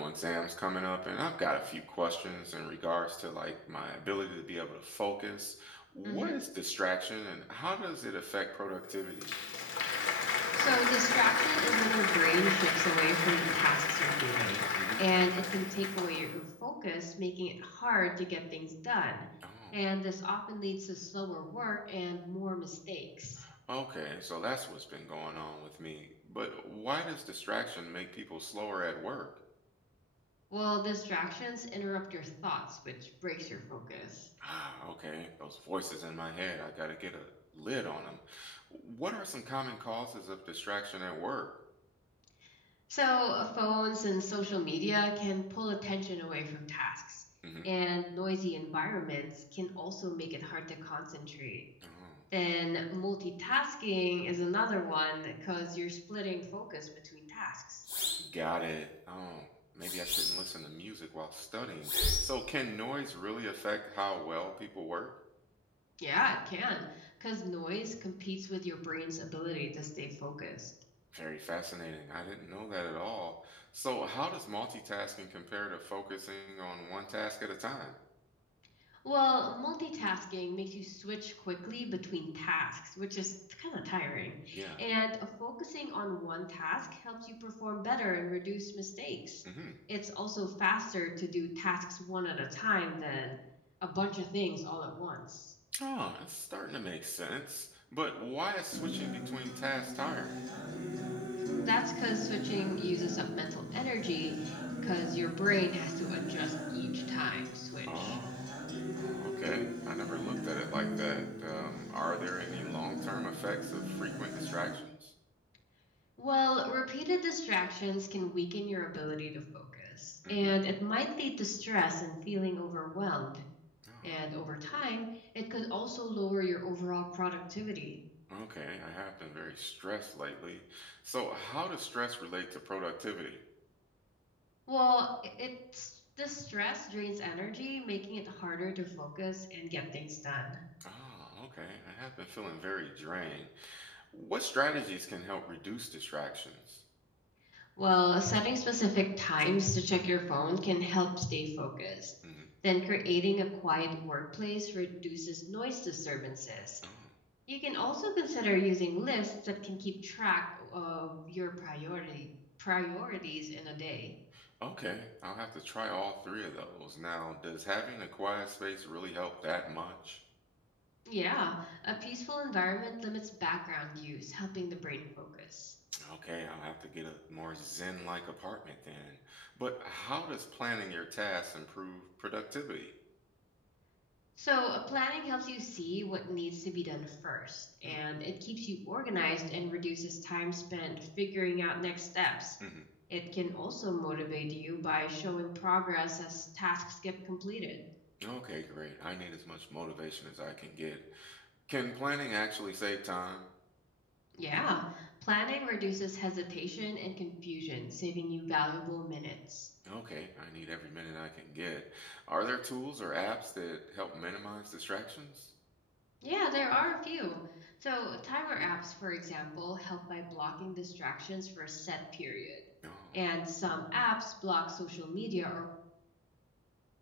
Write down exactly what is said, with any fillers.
exams coming up, and I've got a few questions in regards to like my ability to be able to focus. What hmm is distraction and how does it affect productivity? So, distraction is when your brain shifts away from the tasks you're doing, Hmm. and it can take away your focus, making it hard to get things done. Oh, And this often leads to slower work and more mistakes. okay, so that's what's been going on with me. But why does distraction make people slower at work? Well, distractions interrupt your thoughts, which breaks your focus. Ah, okay, those voices in my head, I gotta get a lid on them. What are some common causes of distraction at work? So, uh, phones and social media can pull attention away from tasks, Hmm. and noisy environments can also make it hard to concentrate. Oh, Then, multitasking is another one because you're splitting focus between tasks. got it. Oh, maybe I shouldn't listen to music while studying. So, can noise really affect how well people work? Yeah, it can, because noise competes with your brain's ability to stay focused. Very fascinating. I didn't know that at all. So, how does multitasking compare to focusing on one task at a time? Well, multitasking makes you switch quickly between tasks, which is kind of tiring. Yeah. And focusing on one task helps you perform better and reduce mistakes. Hmm. It's also faster to do tasks one at a time than a bunch of things all at once. Oh, it's starting to make sense. But why is switching between tasks tiring? That's because switching uses up mental energy because your brain has to adjust each time you switch. Oh, okay. I never looked at it like that. Um, are there any long-term effects of frequent distractions? Well, repeated distractions can weaken your ability to focus, Hmm. and it might lead to stress and feeling overwhelmed. Oh, And over time, it could also lower your overall productivity. okay. I have been very stressed lately. So, how does stress relate to productivity? Well, i- it's this stress drains energy, making it harder to focus and get things done. Oh, okay. I have been feeling very drained. What strategies can help reduce distractions? Well, setting specific times to check your phone can help stay focused. Hmm. Then creating a quiet workplace reduces noise disturbances. Oh, You can also consider using lists that can keep track of your priority priorities in a day. okay. I'll have to try all three of those. Now, does having a quiet space really help that much? Yeah, a peaceful environment limits background use, helping the brain focus. Okay, I'll have to get a more zen-like apartment then. But how does planning your tasks improve productivity? So, uh, planning helps you see what needs to be done first, and it keeps you organized and reduces time spent figuring out next steps. Mm-hmm. It can also motivate you by showing progress as tasks get completed. Okay, great. I need as much motivation as I can get. Can planning actually save time? Yeah, planning reduces hesitation and confusion, saving you valuable minutes. Okay, I need every minute I can get. Are there tools or apps that help minimize distractions? Yeah, there are a few. So, timer apps, for example, help by blocking distractions for a set period. Oh, And some apps block social media or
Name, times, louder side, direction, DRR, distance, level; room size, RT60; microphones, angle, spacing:
voice 1, 0.0-9.3 14.8-15.0 19.4-19.8 23.4-29.3 34.4-37.3 37.5-41.5 47.4-47.7 51.8-52.2 58.0-59.5 59.7-65.1 71.1-77.9 84.5-84.8 89.4-89.8 95.7-100.4 107.9-108.6 108.9-115.1 120.2-120.5 123.8-124.2 128.3-133.4 140.8-146.8 152.2-152.5 156.8-157.1 164.3-170.2 175.9-182.9 187.8-188.0 192.6-192.9 198.2-203.5 209.8-215.5 222.8-223.2, equal, 10° right, 2 dB, 0.9 m, -40 dB
voice 2, 6.0-6.4 10.6-19.3 19.7-23.4 30.5-34.3 42.9-47.2 47.6-51.6 52.3-57.8 66.0-70.7 79.0-89.4 89.9-93.4 93.8-95.5 101.6-108.2 116.2-123.4 124.0-128.0 134.7-135.1 135.4-135.9 136.2-140.6 147.5-152.1 152.6-156.8 157.5-162.3 162.6-164.1 171.1-175.7 184.4-192.6 193.1-197.8 204.4-209.7 216.2-222.6 223.1-225.7, left 3 dB, 40° left, 3 dB, 2.1 m, -35 dB
Applause, 8.8-16.4, left 5 dB, 85° left, 1.9 m, -32 dB
sound 1, 57.9-58.3 59.8-60.6 61.8-62.5, left 3 dB, 20° left, 6.0 m, -34 dB
Acoustic guitar, 98.7-114.7, equal, 25° right, 4.2 m, -40 dB
23.0 x 12.0 x 2.7 m, 0.79 s
head